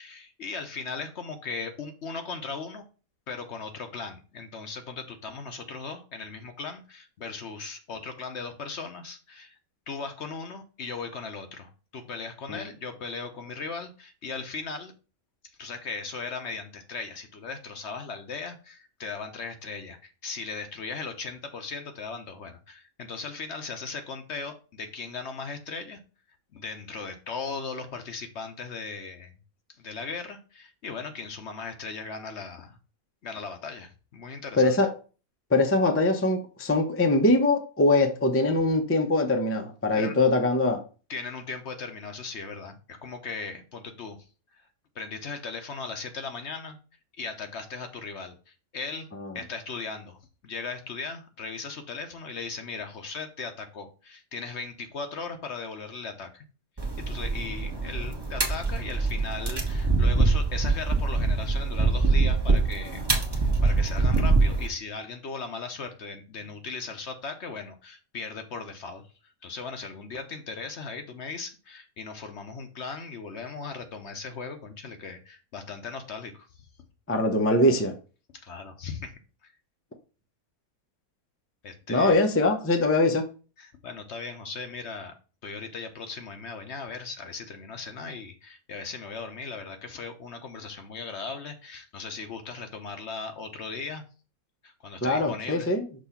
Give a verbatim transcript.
Y al final es como que un uno contra uno, pero con otro clan. Entonces, ponte tú, estamos nosotros dos en el mismo clan versus otro clan de dos personas. Tú vas con uno y yo voy con el otro. Tú peleas con él, yo peleo con mi rival. Y al final, tú sabes que eso era mediante estrellas. Si tú le destrozabas la aldea, te daban tres estrellas. Si le destruías el ochenta por ciento, te daban dos. Bueno, entonces al final se hace ese conteo de quién ganó más estrellas dentro de todos los participantes de, de la guerra. Y bueno, quien suma más estrellas gana la, gana la batalla. Muy Pero, interesante. esa, pero esas batallas son, son en vivo o, es- o tienen un tiempo determinado para ir Tienen, todo atacando a... tienen un tiempo determinado, eso sí, es verdad. Es como que, ponte tú, prendiste el teléfono a las siete de la mañana y atacaste a tu rival. Él Ah, está estudiando, llega a estudiar, revisa su teléfono y le dice, mira, José te atacó. Tienes veinticuatro horas para devolverle el ataque. Y, tú te- y él te ataca y al final, luego eso- esas guerras por lo general suelen durar dos días para que, para que se hagan rápido. Y si alguien tuvo la mala suerte de, de no utilizar su ataque, bueno, pierde por default. Entonces, bueno, si algún día te interesas ahí, tú me dices y nos formamos un clan y volvemos a retomar ese juego, cónchale, que bastante nostálgico. a retomar el vicio. Claro. No, Este, bien, sí va. Sí, te voy a avisar. bueno, está bien, José, mira, estoy ahorita ya próximo a irme a bañar, a ver, a ver si termino de cenar y, y a ver si me voy a dormir. La verdad que fue una conversación muy agradable. No sé si gustas retomarla otro día, cuando esté Claro, sí, disponible. sí.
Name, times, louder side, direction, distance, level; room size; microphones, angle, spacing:
voice 1, 0.0-2.8 3.3-9.6 9.9-14.9 15.6-26.0 26.5-29.3 29.8-32.8 33.2-34.8 39.9-40.1 41.1-44.2 44.5-44.7 45.0-46.8 47.2-49.1 49.3-50.2 50.4-56.4 57.0-63.0 63.3-69.0 69.4-76.5 78.4-79.5 81.6-82.2 83.6-94.0 94.6-95.7, left 4 dB, 55° left, 0.9 m, -38 dB
voice 2, 34.6-34.9 35.5-40.8 49.2-49.3 77.1-78.0 81.9-83.3 95.0-95.9, left 2 dB, 15° left, 0.5 m, -22 dB
sound 1, 56.8-64.7, right 3 dB, 20° right, 1.0 m, -24 dB
6.2 x 3.0 x 5.6 m
omnidirectional pair, 1.5 m